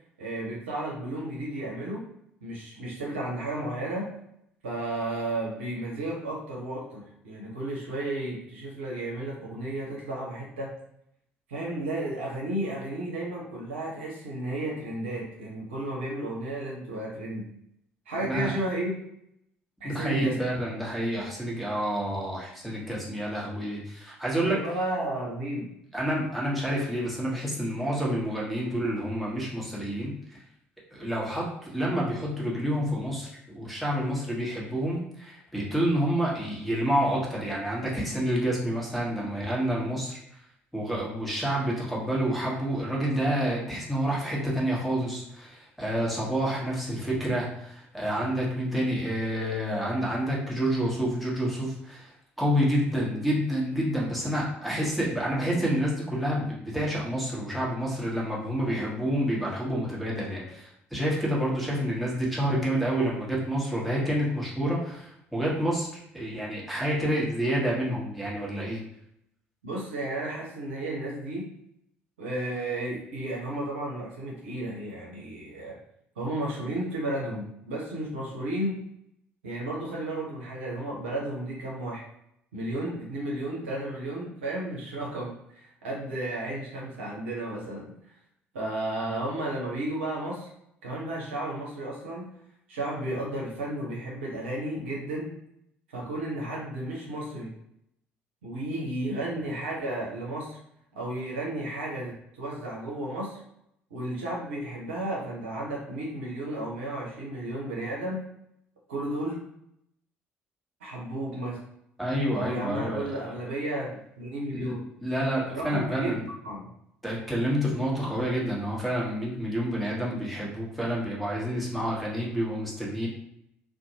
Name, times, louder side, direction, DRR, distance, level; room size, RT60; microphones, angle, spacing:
voice 1, 0.2-2.0 2.4-4.1 4.6-10.7 11.5-17.5 18.1-18.9 19.8-20.3 24.4-25.7 69.6-71.5 72.2-75.8 76.2-78.8 79.4-82.0 82.5-87.9 88.5-90.5 90.8-92.3 92.7-95.3 95.9-97.5 98.4-100.6 101.0-103.4 103.9-108.2 108.9-109.4 110.8-111.6 112.3-113.9 114.2-114.8 115.5-116.7, right 1 dB, 80° right, -4 dB, 0.7 m, -33 dB
voice 2, 19.8-24.6 25.9-30.4 30.9-33.3 33.5-40.2 40.7-65.9 66.1-68.8 112.0-113.1 114.5-114.7 115.0-116.2 117.0-123.1, equal, ahead, -4 dB, 1.1 m, -28 dB
2.5 x 2.2 x 2.8 m, 0.76 s
figure-of-eight pair, 50°, 6 cm